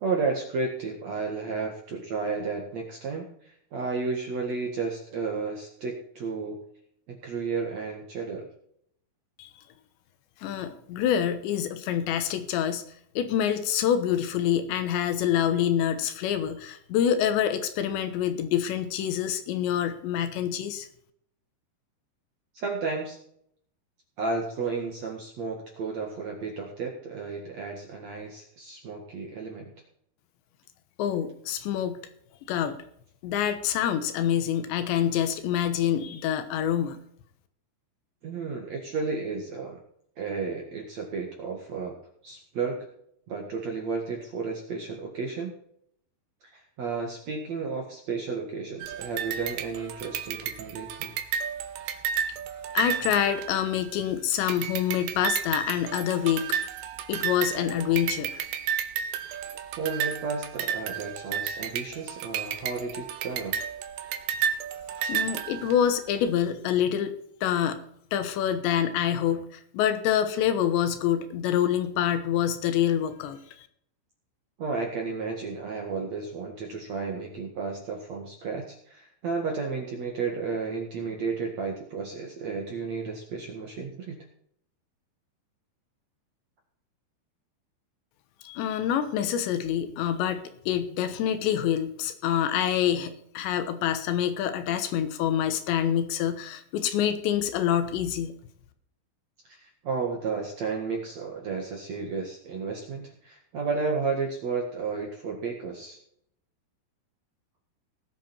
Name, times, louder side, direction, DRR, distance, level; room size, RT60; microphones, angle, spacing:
voice 1, 0.0-6.6 7.1-8.5 22.5-23.2 24.2-29.7 38.2-39.8 40.2-41.9 42.2-42.8 43.3-45.5 46.5-51.1 51.8-52.0 59.1-59.5 59.8-63.6 74.6-84.2 99.5-106.0, right 4 dB, 50° right, 1 dB, 2.3 m, -32 dB
voice 2, 10.4-12.8 13.2-20.9 31.0-32.0 32.5-32.8 33.2-37.0 52.7-56.4 57.1-58.4 65.1-67.1 67.4-67.8 68.1-73.4 88.4-98.3, left 10 dB, 85° left, 9 dB, 3.3 m, -26 dB
sound 1, 48.8-54.1 54.5-66.0, right 8 dB, 75° right, 2.8 m, -32 dB
19.5 x 7.6 x 4.4 m, 0.69 s
omnidirectional pair, 5.1 m